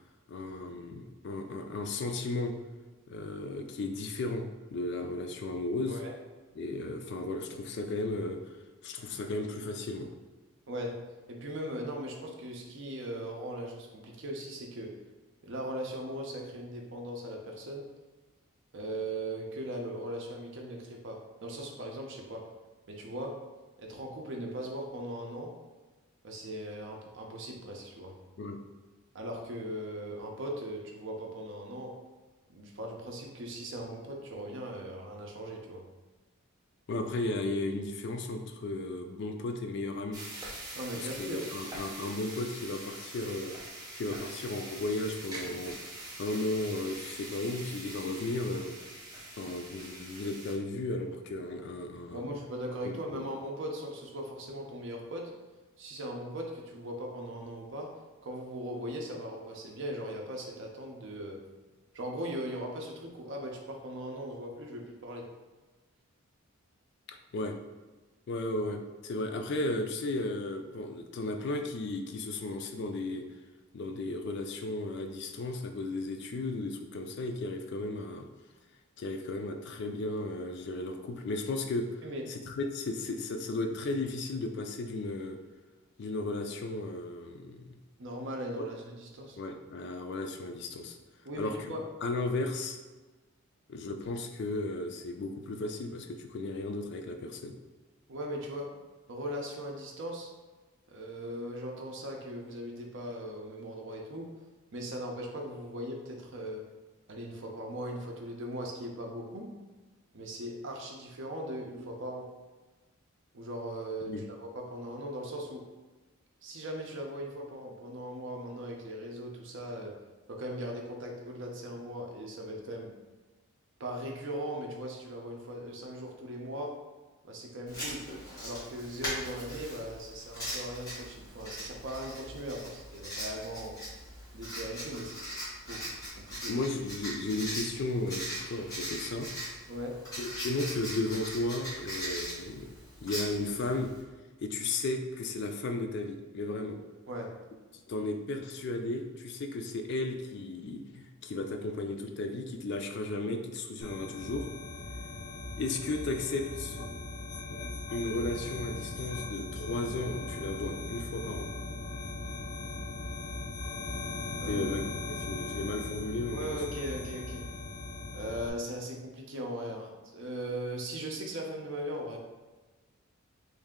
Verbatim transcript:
un, un, un- un sentiment euh, qui est différent de la relation amoureuse. Ouais. Et euh, enfin voilà, je trouve ça quand même, euh, je trouve ça quand même plus facile, moi. Ouais, et puis même, euh, non, mais je pense que ce qui euh, rend la chose compliquée aussi, c'est que la relation amoureuse, ça crée une dépendance à la personne euh, que la relation amicale ne crée pas. Dans le sens où, par exemple, je sais pas, mais tu vois, être en couple et ne pas se voir pendant un an, bah, c'est euh, imp- impossible presque, tu vois. Ouais. Alors que euh, un pote, euh, tu le vois pas pendant un an, je pars du principe que si c'est un bon pote, tu reviens, euh, rien n'a changé, tu vois. Ouais, après, il y a, il y a une différence entre euh, bon pote et meilleur ami. Non, mais Parce bien que sûr. un, un- un bon pote qui va partir, euh, qui va partir en voyage pendant un an, euh, tu sais pas où, puis il va revenir, euh, enfin, vous, vous êtes perdu de vue, alors qu'un un, Bah, moi, je suis pas d'accord avec un- toi. Même un bon pote, sans que ce soit forcément ton meilleur pote, si c'est un bon pote, que tu le vois pas pendant un an ou pas, quand vous vous revoyez, ça va repasser bien. Et genre, il n'y a pas cette attente de. Genre, en gros, il n'y aura pas ce truc où, ah bah, tu pars pendant un an, on se voit plus, je vais plus te parler. ouais, ouais, ouais, ouais, c'est vrai. Après, euh, tu sais, euh, bon, t'en as plein qui, qui se sont lancés dans des, dans des relations à distance à cause des études ou des trucs comme ça et qui arrivent quand même qui arrivent quand même à très bien euh, gérer leur couple. Mais je pense que Oui, c'est mais. très, c'est, c'est- ça, ça doit être très difficile de passer d'une d'une relation, euh, Normal à une relation à ouais, distance. à la relation à distance. Oui, mais Alors tu que, à vois. l'inverse, je pense que euh, c'est beaucoup plus facile parce que tu connais rien d'autre avec la personne. Ouais, mais tu vois, relation à distance, euh, j'entends ça que vous habitez pas euh, au même endroit et tout, mais ça n'empêche pas que vous vous voyez peut-être euh, aller une fois par mois, une fois tous les deux mois, ce qui est pas beaucoup, mais c'est archi différent de une fois par an. Ou genre, euh, tu la Oui. vois pas pendant un an, dans le sens où si jamais tu la vois une fois par- pendant un mois, maintenant avec les réseaux, tout ça, euh, tu vas quand même garder contact au-delà de ces un mois et ça va être quand même pas récurrent, mais tu vois, si tu la vois une fois, euh, cinq jours tous les mois, bah, c'est quand même cool. Alors que zéro dans l'année, bah, ça sert un peu à rien de continuer. Enfin, ça sert pas à rien de continuer à force de réellement d'écrire et tout, mais c'est c'est- c'est Moi, compliqué. j'ai j'ai- j'ai une question euh, pour toi à propos de ça. Ouais. Imaginons que devant toi, euh, il y a une femme et tu sais que c'est la femme de ta vie, mais vraiment. Ouais. T'en es persuadé, tu sais que c'est elle qui, qui va t'accompagner toute ta vie, qui te lâchera jamais, qui te soutiendra toujours. Est-ce que tu acceptes une relation à distance de trois ans où tu la vois une fois par an? C'était Euh, mal, je l'ai mal formulé, mais voilà. ouais, ok, ok, ok. Euh, c'est assez compliqué en vrai, hein. Euh, si je sais que c'est la femme de ma vie, en vrai.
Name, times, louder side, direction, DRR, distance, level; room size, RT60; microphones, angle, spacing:
voice 1, 0.3-2.5 3.1-6.0 6.6-8.5 8.8-10.1 28.4-28.6 36.9-40.2 41.0-43.5 44.0-45.8 46.2-48.8 49.4-52.2 52.8-53.2 67.1-67.6 68.3-73.3 73.7-78.3 79.0-85.4 86.0-87.7 88.6-88.7 89.4-91.0 91.3-91.7 92.0-92.8 93.7-97.6 114.1-114.2 136.5-139.3 140.2-142.7 143.0-143.9 144.4-146.8 147.9-154.5 155.6-156.8 157.9-161.5 164.5-164.8 165.3-166.5, left 2 dB, 50° left, 5 dB, 0.3 m, -35 dB
voice 2, 10.7-15.0 15.4-17.9 18.7-22.5 22.9-23.5 23.8-25.6 26.2-28.2 29.1-32.0 32.5-35.9 40.8-41.5 52.1-55.3 55.8-61.5 61.9-65.3 82.0-82.4 88.0-89.4 91.2-91.9 98.1-98.8 99.1-100.3 100.9-104.3 104.7-106.7 107.1-109.5 110.1-112.3 113.3-115.6 116.4-120.0 120.3-122.9 123.8-126.8 127.2-128.1 128.4-133.8 134.3-135.2 135.7-136.6 139.7-140.1 147.1-147.4 164.4-164.7 166.3-167.5 168.1-172.2, right 1 dB, 55° right, 1 dB, 0.6 m, -39 dB
cooking-sizzeling-sound-of-meatloaf, 40.1-50.5, right 1 dB, 15° right, 0.6 m, -44 dB
Writing, 127.7-144.0, equal, 15° left, 1.0 m, -40 dB
sound 1, 153.8-168.5, left 2 dB, 85° left, 0.7 m, -39 dB
3.2 x 2.7 x 3.6 m, 1.2 s
head